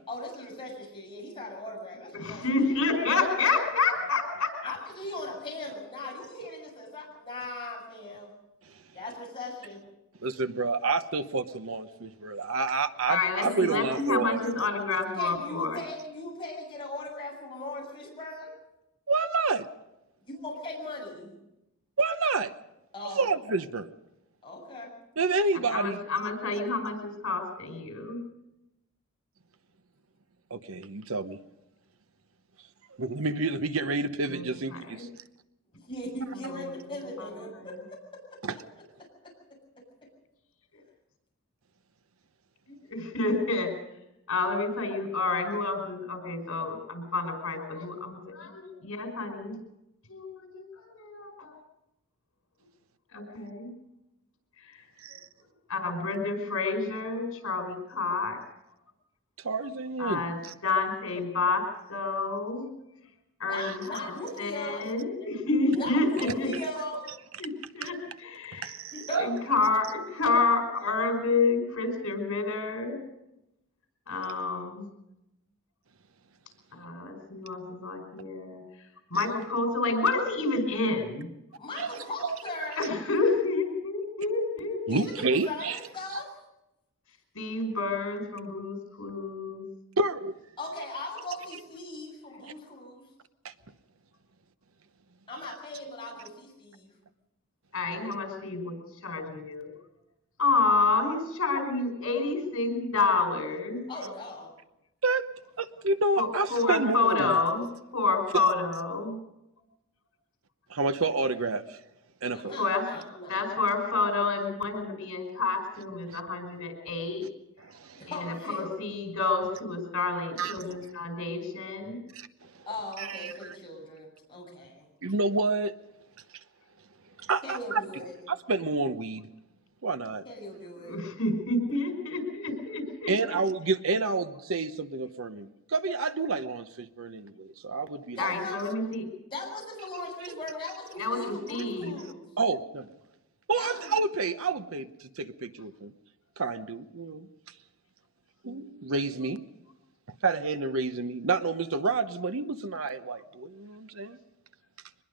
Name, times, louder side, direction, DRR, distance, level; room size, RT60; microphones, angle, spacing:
voice 1, 0.1-2.4 4.6-8.3 8.9-9.8 15.2-18.5 20.2-21.4 22.9-23.3 24.4-24.9 35.9-38.0 57.9-58.0 63.4-64.9 65.2-65.3 65.8-67.1 68.9-69.5 81.6-82.8 84.9-86.3 90.6-93.0 95.3-96.9 103.9-104.5 112.3-113.4 117.9-118.7 122.7-124.9 127.4-128.1 130.2-131.0 138.2-138.6 139.3-142.3 143.5-143.9, left 2 dB, 25° left, -2 dB, 7.4 m, -39 dB
voice 2, 2.1-4.6 13.1-15.8 25.5-28.2 34.3-35.0 36.3-37.7 40.7-40.8 42.9-43.7 44.3-49.6 50.1-51.6 53.1-53.7 54.6-55.2 55.7-58.4 60.0-62.7 63.4-66.5 67.4-68.8 69.1-73.0 74.1-74.9 76.7-81.3 82.8-84.8 87.3-89.6 97.7-99.7 100.4-104.1 106.2-109.2 112.6-112.9 113.3-117.3 118.1-122.0 130.8-133.1 138.2-139.1 141.0-141.2 141.5-142.0, left 3 dB, 80° left, 4 dB, 5.3 m, -29 dB
voice 3, 10.2-14.4 19.1-19.7 22.0-22.5 23.0-23.9 25.2-26.0 30.5-31.4 33.0-35.1 38.4-38.6 55.0-55.2 59.4-60.2 63.6-63.7 64.6-64.7 66.5-66.8 67.8-67.9 68.6-69.3 79.1-79.2 81.8-81.9 82.2-82.7 84.9-85.8 86.1-86.2 90.0-90.3 90.6-90.7 92.4-92.5 93.4-93.5 105.0-105.3 105.6-107.4 110.7-111.8 112.2-112.6 116.1-116.2 117.6-118.1 120.4-120.5 122.1-122.5 123.0-123.5 125.0-125.7 127.2-127.8 128.3-129.3 129.8-130.2 133.1-138.3 142.4-142.9 143.5-145.9 146.4-147.3 148.4-149.4 150.2-154.2, right 3 dB, 75° right, 11 dB, 1.0 m, -29 dB
23.5 x 21.0 x 5.3 m, 0.90 s
head